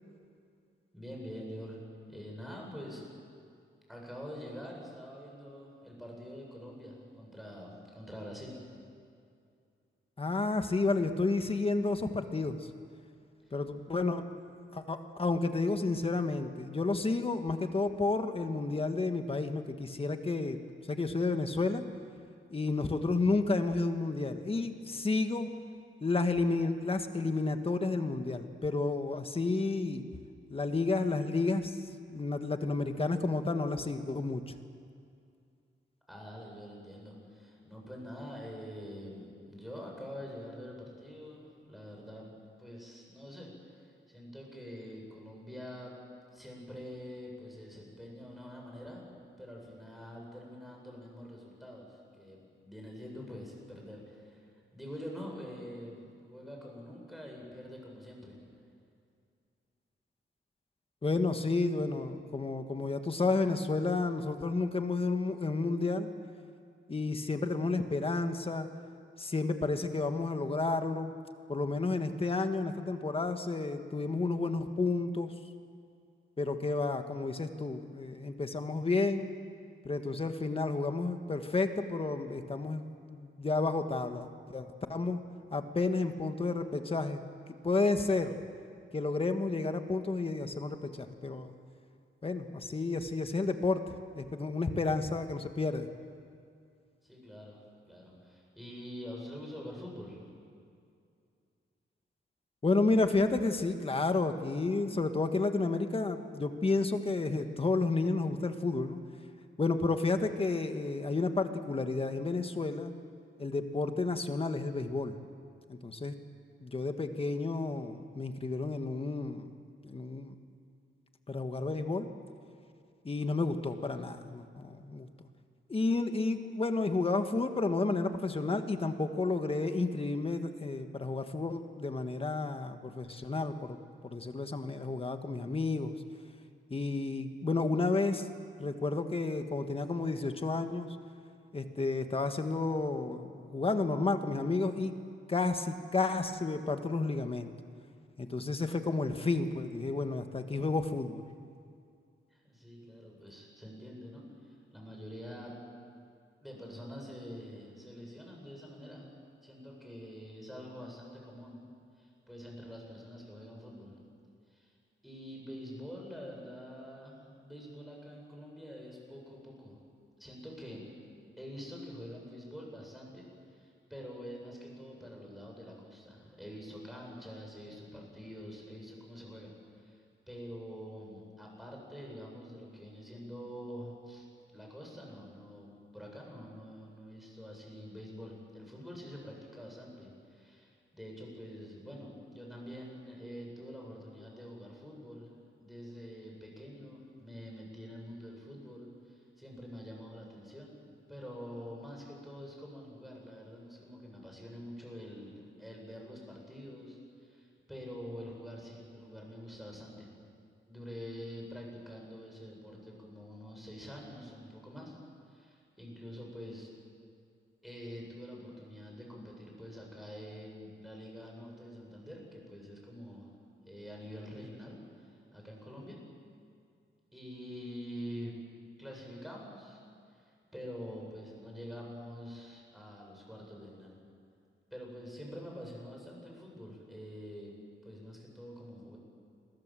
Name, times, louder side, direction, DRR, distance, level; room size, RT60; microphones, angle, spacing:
voice 1, 0.9-1.8 2.1-3.0 3.9-8.6 13.5-13.6 36.1-42.3 42.6-46.0 46.3-49.1 49.4-58.4 97.0-97.6 97.9-100.2 152.3-155.5 156.4-159.1 159.4-161.7 162.0-163.9 164.5-164.7 165.0-169.8 170.2-170.9 171.4-179.5 179.8-195.3 195.6-200.7 201.1-210.1 210.7-215.0 215.3-216.7 217.6-223.3 223.6-226.0 227.1-228.3 228.8-229.8 230.1-234.0 234.7-237.6 237.8-239.0, equal, ahead, -2 dB, 7.5 m, -46 dB
voice 2, 10.2-12.7 13.5-14.2 14.7-20.6 20.9-21.8 22.5-25.5 26.0-30.0 30.5-31.8 32.1-34.4 61.0-66.1 66.9-68.7 69.2-71.1 71.5-75.3 76.4-79.3 79.8-85.2 85.5-87.2 87.6-88.4 88.9-91.5 92.2-95.9 102.6-109.0 109.6-112.9 113.4-115.2 115.7-116.1 116.6-119.5 119.8-120.3 121.3-122.1 123.0-125.3 125.7-133.8 134.0-136.0 136.7-138.3 138.6-140.9 141.5-144.9 145.3-147.5 148.2-151.3, left 3 dB, 30° left, 7 dB, 1.5 m, -31 dB
28.0 x 22.5 x 7.7 m, 2.4 s
wide cardioid pair, 145°, 20 cm